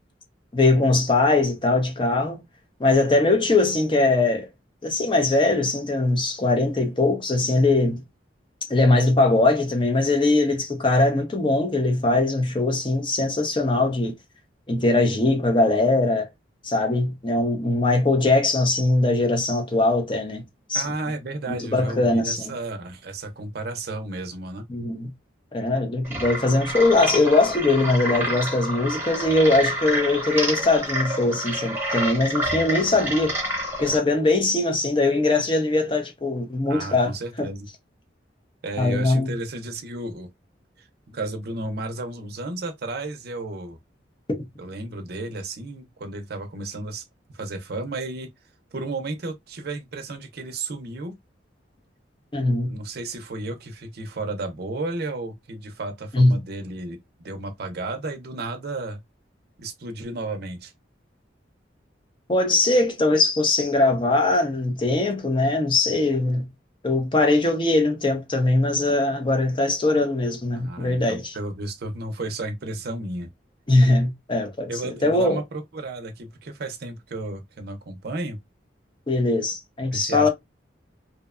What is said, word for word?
Veio com os pais e tal, de carro. Mas até meu tio, assim, que é, assim, mais velho, assim, tem uns quarenta e poucos, assim, ele, ele é mais do pagode também, mas ele, ele diz que o cara é muito bom, que ele faz um show, assim, sensacional de interagir com a galera, sabe? É um, um Michael Jackson, assim, da geração atual até, né? Assim, Ah, é verdade, muito eu já ouvi bacana, assim. essa, essa comparação mesmo, né? Uhum. É, ele vai fazer um show lá. Eu gosto dele, na verdade, gosto das músicas e eu acho que eu, eu teria gostado de um show assim sem- também, mas enfim, eu nem sabia. Fiquei sabendo bem em cima, assim, daí o ingresso já devia estar, tipo, muito Ah, com caro. certeza. É, Aí eu acho não. interessante assim, o, o caso do Bruno Mars, há uns, uns anos atrás, eu, eu lembro dele, assim, quando ele estava começando a s- fazer fama, e por um momento eu tive a impressão de que ele sumiu. Uhum. Não sei se foi eu que fiquei fora da bolha ou que de fato a fama Uhum. dele deu uma apagada e do nada explodiu novamente. Pode ser que talvez fosse sem gravar um tempo, né? Não sei. Eu parei de ouvir ele um tempo também, mas ah, agora ele tá estourando mesmo, né? Ah, então, Verdade. pelo visto, não foi só impressão minha. É, pode Eu ser. vou, eu Até vou dar uma vou. procurada aqui, porque faz tempo que eu, que eu não acompanho. Beleza. A gente se Esse fala.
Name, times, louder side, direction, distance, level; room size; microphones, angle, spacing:
voice 1, 0.5-2.4 2.8-4.5 4.8-8.0 8.7-14.1 14.7-16.3 16.6-20.4 20.7-20.8 21.5-22.5 24.7-25.1 25.5-33.4 33.8-37.5 38.8-39.3 52.3-52.7 56.1-56.4 62.3-66.4 66.8-71.3 73.7-74.7 75.0-75.4 79.1-80.3, left 2 dB, 25° left, 0.6 m, -21 dB
voice 2, 20.7-24.6 36.7-37.7 38.6-40.3 40.8-43.8 44.6-47.0 47.3-48.3 48.7-51.2 52.7-59.0 59.6-60.7 70.5-73.3 74.7-78.4 79.9-80.3, right 2 dB, 60° right, 0.5 m, -33 dB
sound 1, 26.0-34.0, right 1 dB, 10° right, 0.9 m, -28 dB
2.7 x 2.1 x 2.3 m
head